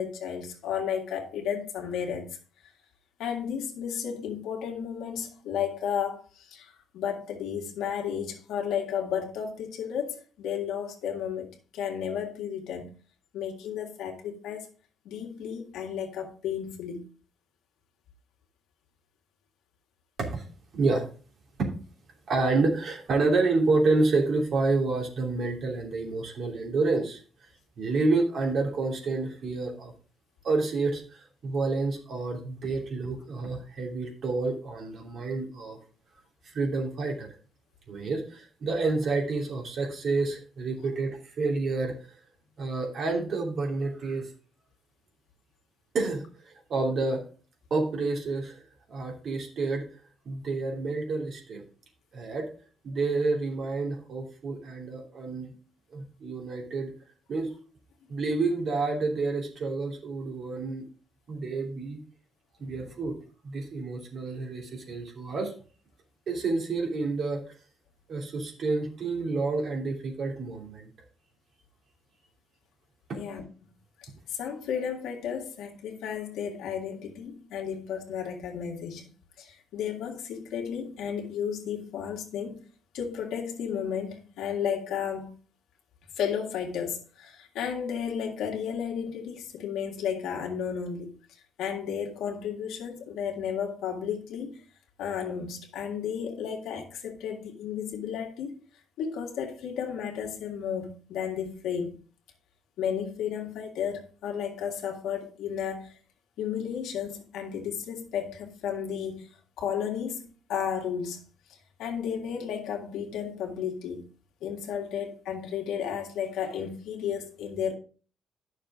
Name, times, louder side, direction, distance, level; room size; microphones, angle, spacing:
voice 1, 0.0-2.4 3.2-12.9 13.3-14.7 15.1-17.1 38.0-38.1 62.6-62.9 73.1-73.5 74.0-79.1 79.4-82.7 82.9-85.4 86.2-91.2 91.6-94.6 95.0-98.6 99.0-102.0 102.8-106.0 106.4-109.3 109.6-111.2 111.8-114.1 114.4-117.7, left 8 dB, 85° left, 1.8 m, -33 dB
voice 2, 20.7-21.1 21.6-21.7 22.3-27.2 27.8-29.9 30.4-35.8 36.4-37.3 37.9-42.2 42.6-44.3 45.9-47.2 47.7-48.6 48.9-49.9 50.2-51.6 52.1-52.5 52.8-55.5 55.9-56.9 57.3-57.5 58.1-60.9 61.3-62.0 62.6-63.1 63.4-65.5 66.3-67.4 68.1-70.9 73.1-73.2, right 3 dB, 60° right, 2.8 m, -29 dB
10.0 x 6.5 x 3.6 m
cardioid pair, 90°, 0 cm